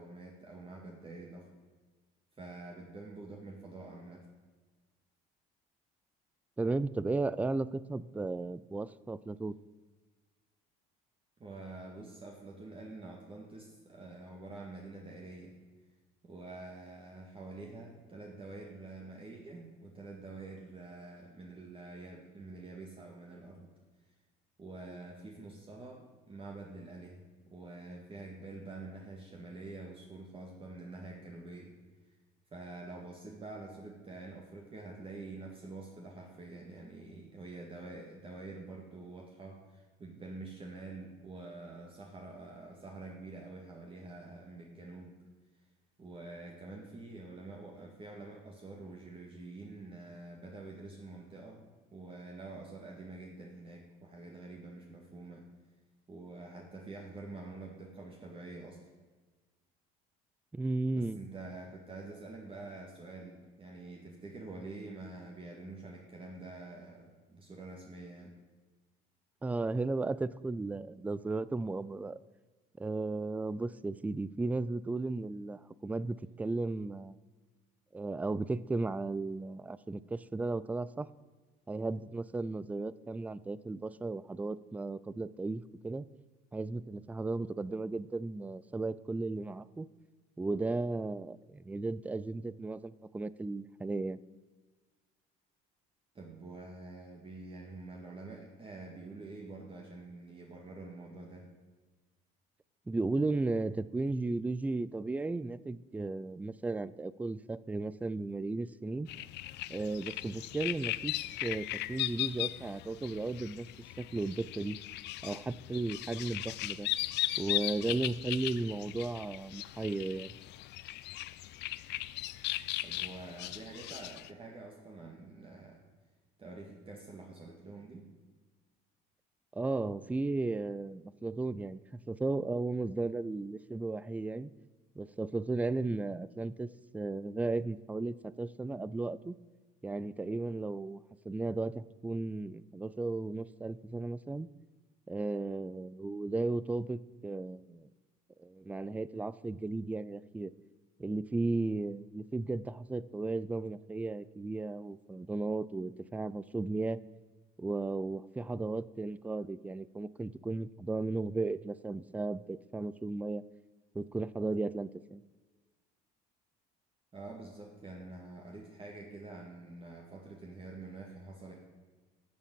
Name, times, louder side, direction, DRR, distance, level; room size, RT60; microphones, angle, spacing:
voice 1, 0.0-1.5 2.4-4.3 11.4-15.6 16.2-23.7 24.6-27.2 27.5-31.7 32.5-45.2 46.0-51.6 51.9-55.5 56.1-58.9 60.9-68.3 96.1-101.5 122.8-125.8 126.4-128.1 167.1-171.5, right 2 dB, 30° right, -1 dB, 1.9 m, -47 dB
voice 2, 6.6-9.5 60.5-61.2 69.4-72.2 72.8-77.2 77.9-81.1 81.7-86.1 86.5-89.9 90.4-94.2 102.9-109.1 109.7-113.7 114.0-114.8 115.2-116.9 117.4-120.4 129.5-131.8 132.1-134.5 135.0-136.7 136.9-139.4 139.8-144.5 145.1-147.9 148.4-150.5 151.0-157.0 157.6-163.4 164.0-165.2, right 3 dB, 10° right, 18 dB, 0.3 m, -35 dB
sound 1, 109.1-124.3, left 16 dB, 65° left, 0.5 m, -38 dB
13.0 x 7.4 x 5.3 m, 1.3 s
supercardioid pair, 100°, 19 cm